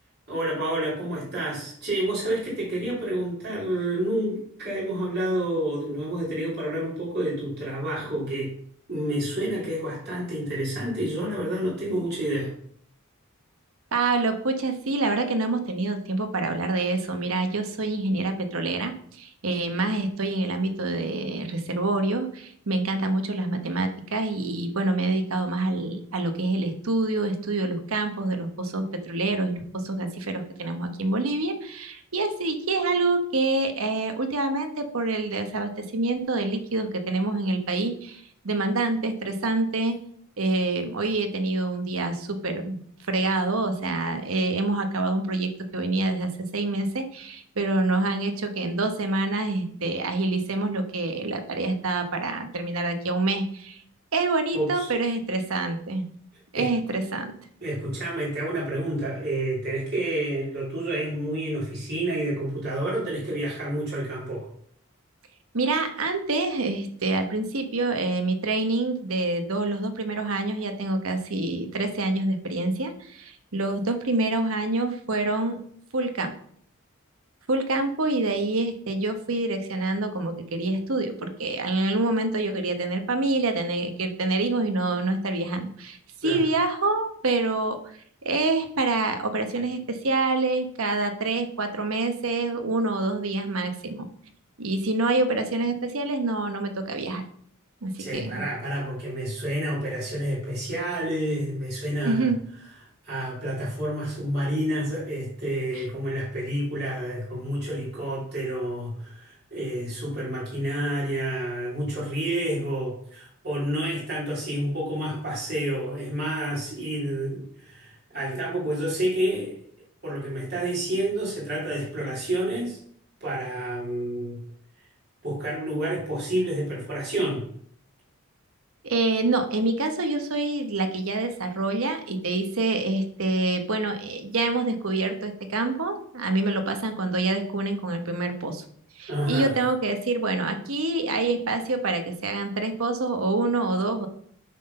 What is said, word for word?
Hola Paola, ¿cómo estás? Che, vos sabés que te quería preguntar, nunca hemos hablado, nos hemos detenido para hablar un poco de tu trabajo, que me suena que es bastante interesante y yo la verdad no tengo mucha idea. Pablo, pucha, sí, la verdad que no hemos tenido tiempo para hablar de eso. Mira, yo soy ingeniera petrolera, eh, más estoy en el ámbito de reservorio, me encantan mucho las matemáticas y bueno, me he dedicado más al- a lo que es el estudio, estudio de los campos, de los pozos petroleros y los pozos gasíferos que tenemos aquí en Bolivia. Y así que es algo que eh, últimamente por el desabastecimiento de líquidos que tenemos en el país, demandante, estresante. Eh, hoy he tenido un día súper fregado, o sea, eh, hemos acabado un proyecto que venía desde hace seis meses, pero nos han hecho que en dos semanas este, agilicemos lo que la tarea estaba para terminar de aquí a un mes. Es bonito, pero Ups, es estresante. Es es- estresante. escuchame, te hago una pregunta. Eh, ¿tenés que, lo tuyo es muy en oficina y de computadora o tenés que viajar mucho al campo? Mira, antes, este, al principio, eh, mi training de do- los dos primeros años, ya tengo casi trece años de experiencia. Los dos primeros años fueron full camp. Full campo y de ahí este, yo fui direccionando como que quería estudio, porque en algún momento yo quería tener familia, tener, que tener hijos y no, no estar viajando. Sí Claro. viajo, pero es para operaciones especiales, cada tres, cuatro meses, uno o dos días máximo. Y si no hay operaciones especiales, no, no me toca viajar. Así Che, que... pará, pará, porque me suena a operaciones especiales, me suena a plataformas submarinas, este, como en las películas, con mucho helicóptero, eh, super maquinaria, mucho riesgo, o no es tanto así, un poco más paseo, es más ir al campo, pues yo sé que, por lo que me estás diciendo, se trata de exploraciones para mm, buscar lugares posibles de perforación. Eh, no, en mi caso yo soy la que ya desarrolla y te dice, este, bueno, eh, ya hemos descubierto este campo, a mí me lo pasan cuando ya descubren con el primer pozo. Y yo Ajá. tengo que decir, bueno, aquí hay espacio para que se hagan tres pozos o uno o dos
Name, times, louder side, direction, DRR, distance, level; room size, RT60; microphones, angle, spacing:
voice 1, 0.3-8.5 8.9-12.5 54.5-54.9 56.5-56.7 57.6-64.5 86.2-86.4 98.0-102.3 103.0-119.6 120.0-122.8 123.2-124.4 125.2-127.4 139.1-139.5, right 1 dB, 50° right, -7 dB, 3.2 m, -29 dB
voice 2, 13.9-40.0 40.4-42.8 43.1-53.8 54.1-56.0 56.5-57.4 65.5-75.6 75.9-76.3 77.5-87.8 88.2-94.1 94.6-97.2 97.8-98.4 102.0-102.4 105.7-105.8 128.8-138.6 138.9-144.1, right 2 dB, 75° right, 7 dB, 1.1 m, -26 dB
9.1 x 4.0 x 5.4 m, 0.62 s
head